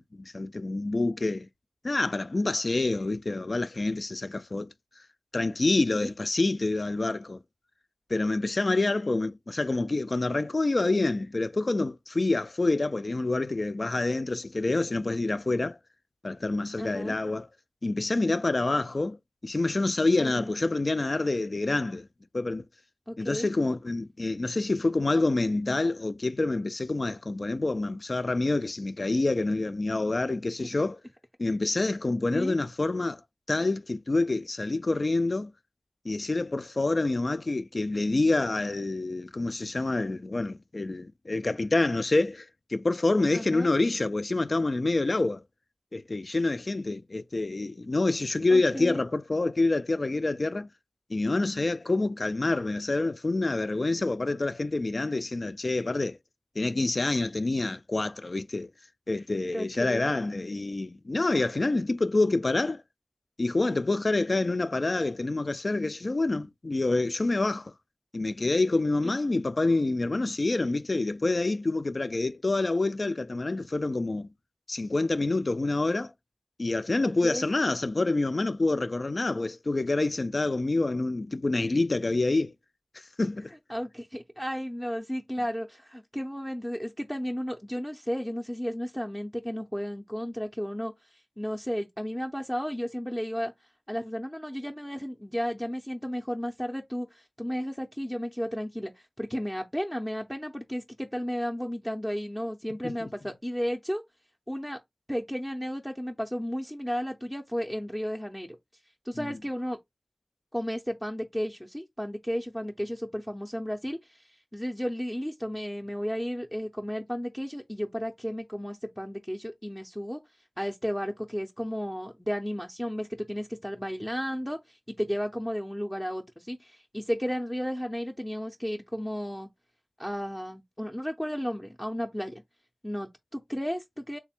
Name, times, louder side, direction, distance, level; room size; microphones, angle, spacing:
voice 1, 0.0-1.5 1.8-4.7 5.3-7.4 8.1-15.8 16.2-17.5 17.8-19.2 19.4-22.1 22.3-22.6 23.2-31.0 31.4-33.2 33.5-35.5 36.0-45.4 45.9-50.7 51.1-56.2 56.6-58.7 59.1-62.8 63.4-67.7 68.1-74.3 74.7-76.1 76.6-82.5 83.2-83.5 102.8-102.9 109.2-109.4, left 2 dB, 65° left, 0.4 m, -27 dB
voice 2, 16.8-17.2 20.2-20.6 23.1-23.5 32.3-32.5 43.3-43.7 48.0-48.1 48.5-49.1 59.5-60.0 77.0-77.5 83.7-93.5 93.9-104.0 104.5-104.8 105.1-108.5 109.1-109.8 110.5-120.2 120.6-129.5 130.0-132.4 132.8-134.2, equal, 10° left, 0.5 m, -33 dB
3.3 x 2.1 x 4.2 m
wide cardioid pair, 40°, 0 cm